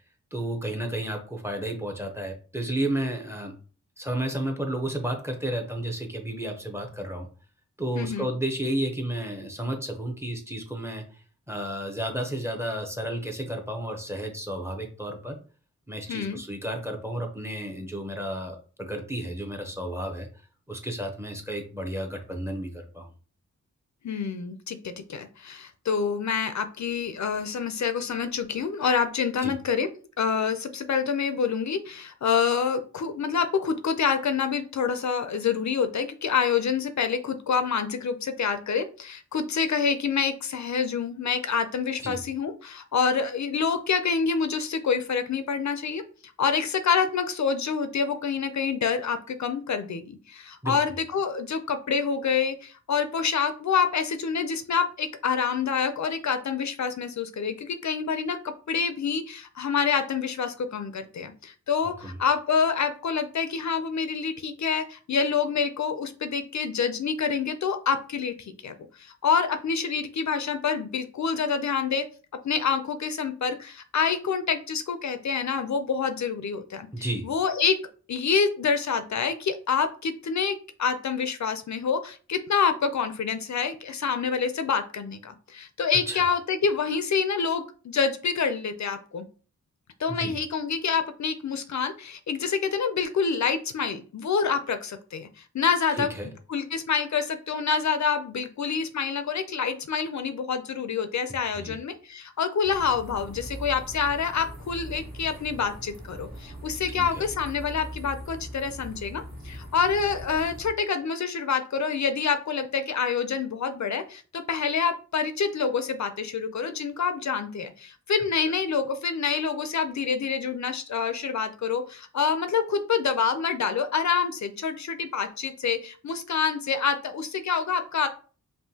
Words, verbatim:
तो वो कहीं न कहीं आपको फ़ायदा ही पहुँचाता है। तो इसलिए मैं अ, समय-समय पर लोगों से बात करते रहता हूँ, जैसे कि अभी भी आपसे बात कर रहा हूँ। तो हुँ, उसका हुँ। उद्देश्य यही है कि मैं समझ सकूँ कि इस चीज़ को मैं अ, ज़्यादा से ज़्यादा सरल कैसे कर पाऊँ और सहज स्वाभाविक तौर पर मैं इस चीज़ को हुँ। स्वीकार कर पाऊँ और अपने जो मेरा प्रकृति है, जो मेरा स्वभाव है, उसके साथ मैं इसका एक बढ़िया गठबंधन भी कर पाऊँ। हुँ, ठीक है, ठीक है। तो मैं आपकी अ, समस्या को समझ चुकी हूँ और आप चिंता जी। मत करें। अ, सबसे पहले तो मैं ये बोलूँगी अ, खु मतलब आपको खुद को तैयार करना भी थोड़ा-सा ज़रूरी होता है क्योंकि आयोजन से पहले खुद को आप मानसिक रूप से तैयार करें। खुद से कहें कि मैं एक सहज हूँ, मैं एक जी। आत्मविश्वासी हूँ और इ लोग क्या कहेंगे मुझे उससे कोई फ़र्क नहीं पड़ना चाहिए और एक सकारात्मक सोच जो होती है वो कहीं न कहीं डर आपके कम कर देगी। और बिल्कुल। देखो जो कपड़े हो गए और पोशाक वो आप ऐसे चुनें जिसमें आप एक आरामदायक और एक आत्मविश्वास महसूस करें क्योंकि कई बारी ना कपड़े भी हमारे आत्मविश्वास को कम करते हैं। तो बिल्कुल। आप आपको लगता है कि हाँ, वो मेरे लिए ठीक है या लोग मेरे को उस पे देख के जज नहीं करेंगे तो आपके लिए ठीक है वो। और अपने शरीर की भाषा पर बिल्कुल ज़्यादा ध्यान दें, अपने आँखों के संपर्क, आई कॉन्टैक्ट जिसको कहते हैं ना वो बहुत ज़रूरी होता है। जी। वो एक ये दर्शाता है कि आप कितने आत्मविश्वास में हो, कितना आपका कॉन्फिडेंस है क सामने वाले से बात करने का। तो एक अच्छा। क्या होता है कि वहीं से ही ना लोग जज भी कर लेते हैं आपको। तो मैं जी। यही कहूँगी कि आप अपनी एक मुस्कान, एक जिसे कहते हैं ना बिल्कुल लाइट स्माइल, वो आप रख सकते हैं। ना ज़्यादा ठीक है। खुल के स्माइल कर सकते हो, ना ज़्यादा आप बिल्कुल ही स्माइल ना करो, एक लाइट स्माइल होनी बहुत ज़रूरी होती है ऐसे जी। आयोजन में। और खुला हाव-भाव, जैसे कोई आपसे आ रहा है, आप खुल एक के अपनी बातचीत करो। उससे क्या ठीक होगा है। सामने वाला आपकी बात को अच्छी तरह समझेगा और अ, छोटे कदमों से शुरुआत करो। यदि आपको लगता है कि आयोजन बहुत बड़ा है, तो पहले आप परिचित लोगों से बातें शुरू करो जिनको आप जानते हैं। फिर नए-नए लोगों फिर नए लोगों से आप धीरे-धीरे जुड़ना श अ, शुरुआत करो। अ, मतलब खुद पर दबाव मत डालो, आराम से छोटी-छोटी बातचीत से, मुस्कान से आत उससे क्या होगा आपका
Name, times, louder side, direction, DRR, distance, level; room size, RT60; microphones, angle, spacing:
voice 1, 0.3-3.5 4.0-7.3 7.8-15.4 15.9-20.3 20.7-23.1 29.4-29.5 42.0-42.2 50.6-50.8 62.0-62.2 76.9-77.3 86.1-86.2 90.1-90.4 95.9-96.3 101.6-101.8 107.0-107.2, right 1 dB, 10° right, 4 dB, 0.7 m, -32 dB
voice 2, 7.9-8.3 16.1-16.4 24.0-29.9 30.2-46.0 46.4-72.1 72.4-77.8 78.1-89.2 90.0-96.1 96.5-128.1, left 6 dB, 65° left, 9 dB, 0.5 m, -27 dB
sound 1, 102.6-110.7, right 1 dB, 30° right, 1.3 m, -41 dB
5.5 x 2.6 x 2.7 m, 0.39 s
wide cardioid pair, 125°, 31 cm